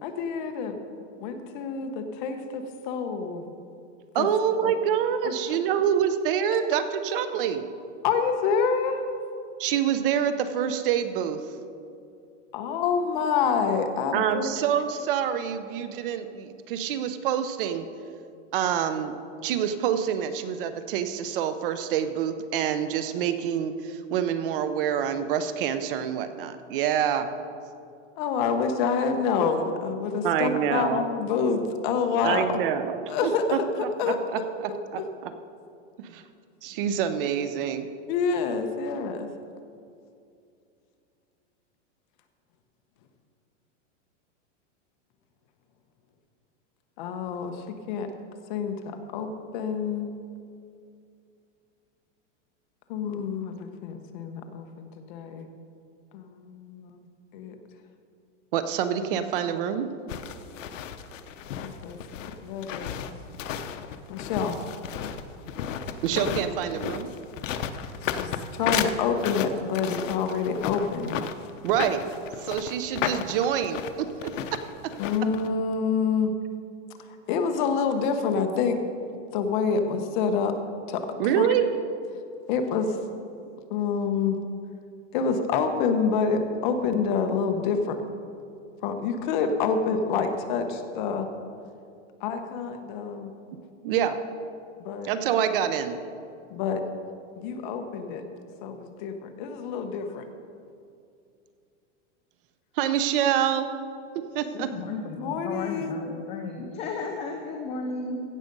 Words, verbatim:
I did. Went to the Taste of Soul. Oh my gosh! You know who was there? Doctor Chumley. Are you serious? She was there at the first aid booth. Oh my! I I'm so sorry you didn't, because she was posting. Um, she was posting that she was at the Taste of Soul first aid booth and just making women more aware on breast cancer and whatnot. Yeah. Oh, I wish I had known. I would have I stopped know. by the booth. Oh wow! I know. She's amazing. Yes, yes. Oh, she can't seem to open. Um, I can't seem to open today. Um, it. What? Somebody can't find the room? Michelle. Michelle can't find the room. She's trying to open it, but it's already open. Right. So she should just join. mm, it was a little different, I think, the way it was set up. To, really? It was, um, it was open, but it opened a little different. From you could open, like touch the icon. The, yeah. But, that's how I got in. But you opened it, so it was different. It was a little different. Hi, Michelle. Good morning. Good morning.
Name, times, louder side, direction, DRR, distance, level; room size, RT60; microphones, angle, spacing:
voice 1, 0.0-0.8 1.2-3.4 4.2-4.3 4.6-4.7 5.2-5.3 6.5-6.6 8.0-9.1 12.5-14.5 28.2-32.6 33.1-34.2 38.1-39.3 47.0-48.1 48.5-50.1 52.9-55.5 56.1-57.1 57.3-57.6 58.9-59.0 61.6-62.0 62.4-62.9 64.1-64.6 68.0-71.2 75.0-76.3 77.3-78.8 79.3-80.5 80.9-81.1 81.4-81.5 82.5-83.0 83.7-84.4 85.1-88.0 88.8-91.3 92.2-93.3 94.8-95.1 96.5-96.8 97.4-98.2 98.6-100.2 105.2-106.0, left 5 dB, 40° left, 6 dB, 1.0 m, -27 dB
voice 2, 4.1-7.6 9.6-11.4 14.1-17.9 18.5-19.1 19.4-27.3 30.2-31.1 32.2-35.3 36.0-36.2 36.6-37.9 58.5-59.9 66.0-67.1 71.6-72.0 72.4-74.3 81.2-81.7 93.8-94.1 95.0-96.0 102.8-103.7 104.3-104.7, right 9 dB, 45° right, 10 dB, 0.7 m, -26 dB
sound 1, 60.1-75.5, left 9 dB, 85° left, 0.9 m, -33 dB
voice 3, 104.5-108.2, left 4 dB, 15° left, 2 dB, 0.5 m, -34 dB
16.0 x 6.7 x 5.3 m, 2.5 s
supercardioid pair, 160°, 37 cm